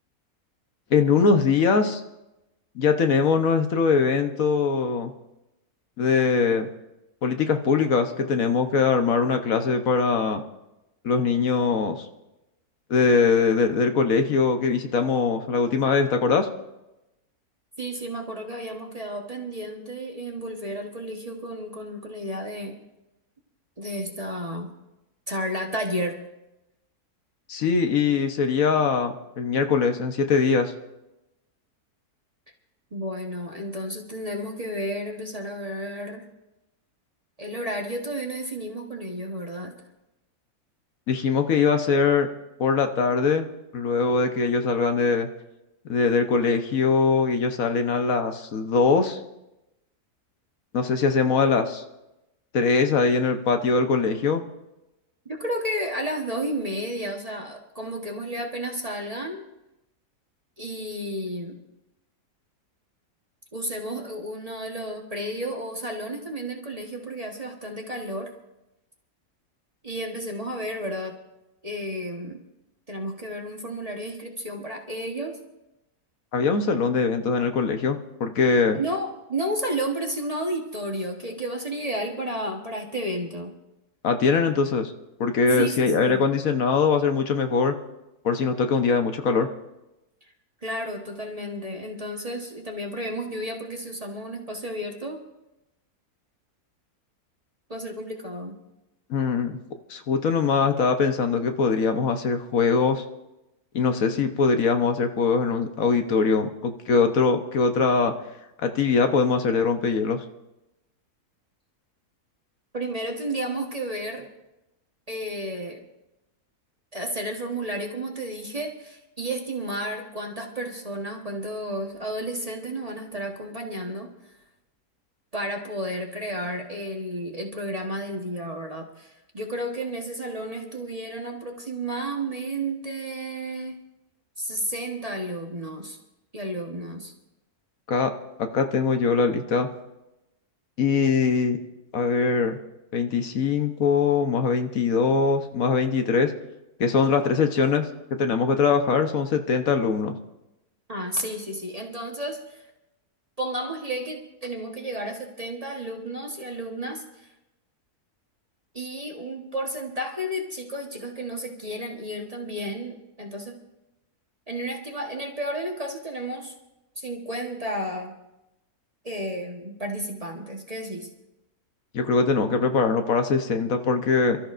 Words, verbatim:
En unos días ya tenemos nuestro evento de políticas públicas que tenemos que armar una clase para los niños de- de- del colegio que visitamos la última vez, ¿te acordás? Sí, sí, me acuerdo que habíamos quedado pendiente en volver al colegio con, con, con la idea de, de esta charla taller. Sí, y sería el miércoles, en siete días. Bueno, entonces tendremos que ver, empezar a ver el horario, todavía no definimos con ellos, ¿verdad? Dijimos que iba a ser por la tarde, luego de que ellos salgan de, de- del colegio y ellos salen a las dos. No sé si hacemos a las tres ahí en el patio del colegio. Yo creo que a las dos y media, o sea, convoquémosle apenas salgan y usemos uno de los predios o salones también del colegio porque hace bastante calor. Y empecemos a ver, ¿verdad? Eh, tenemos que ver un formulario de inscripción para ellos. Había un salón de eventos en el colegio, porque No, no un salón, pero sí un auditorio, que, que va a ser ideal para, para este evento. atienden entonces, porque Sí, si sí, hay aire sí. acondicionado va a ser mucho mejor por si nos toca un día de mucho calor. Claro, totalmente. Entonces, y también prevemos lluvia porque si usamos un espacio abierto va a ser complicado. Mm, justo nomás estaba pensando que podríamos hacer juegos y no sé si podríamos hacer juegos en un auditorio o qué otro, qué otra actividad podemos hacer de rompehielos. Primero tendríamos que ver, eh, hacer el formulario como te dije y estimar cuántas personas, cuántos adolescentes nos van a estar acompañando para poder crear el, el programa del día, ¿verdad? Yo creo que en ese salón estuvieron aproximadamente sesenta alumnos y alumnas. Acá, acá tengo yo la lista y a ver, veinticinco más veintidós más veintitrés que son las tres secciones que tenemos que trabajar, son setenta alumnos. Ah, sí, sí, sí. Entonces, pongámosle que tenemos que llegar a setenta alumnos y alumnas y un porcentaje de chicos y chicas que no se quieran ir también. Entonces, en una estima, en el peor de los casos tenemos cincuenta eh, participantes. ¿Qué decís? Yo creo que tenemos que prepararnos para sesenta porque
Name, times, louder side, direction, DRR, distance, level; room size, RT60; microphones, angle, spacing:
voice 1, 0.9-2.0 2.7-5.1 6.0-6.7 7.2-10.4 11.0-12.1 12.9-16.5 27.5-30.7 41.1-42.3 42.6-43.5 43.7-45.3 45.9-49.2 50.7-51.8 52.5-54.4 76.3-78.8 84.0-84.9 85.2-87.7 88.2-89.5 99.1-99.6 99.9-103.0 103.7-108.1 108.6-110.2 137.9-138.1 138.4-139.7 140.8-141.6 141.9-142.6 142.9-146.3 146.8-150.1 171.9-174.4, left 5 dB, 65° left, 6 dB, 1.3 m, -22 dB
voice 2, 17.8-22.8 23.8-24.7 25.3-26.2 32.9-36.3 37.4-39.8 55.2-59.4 60.6-61.6 63.5-68.3 69.8-71.2 71.6-72.4 72.9-75.4 78.7-83.6 85.5-86.3 90.6-95.2 97.7-98.6 112.7-114.3 115.1-115.8 116.9-124.1 125.3-133.8 134.4-136.0 136.3-137.1 150.9-152.7 153.4-157.3 158.7-163.6 164.5-166.5 167.0-168.2 169.0-171.1, right 1 dB, 25° right, 1 dB, 1.2 m, -32 dB
28.0 x 13.5 x 2.5 m, 0.94 s
omnidirectional pair, 1.6 m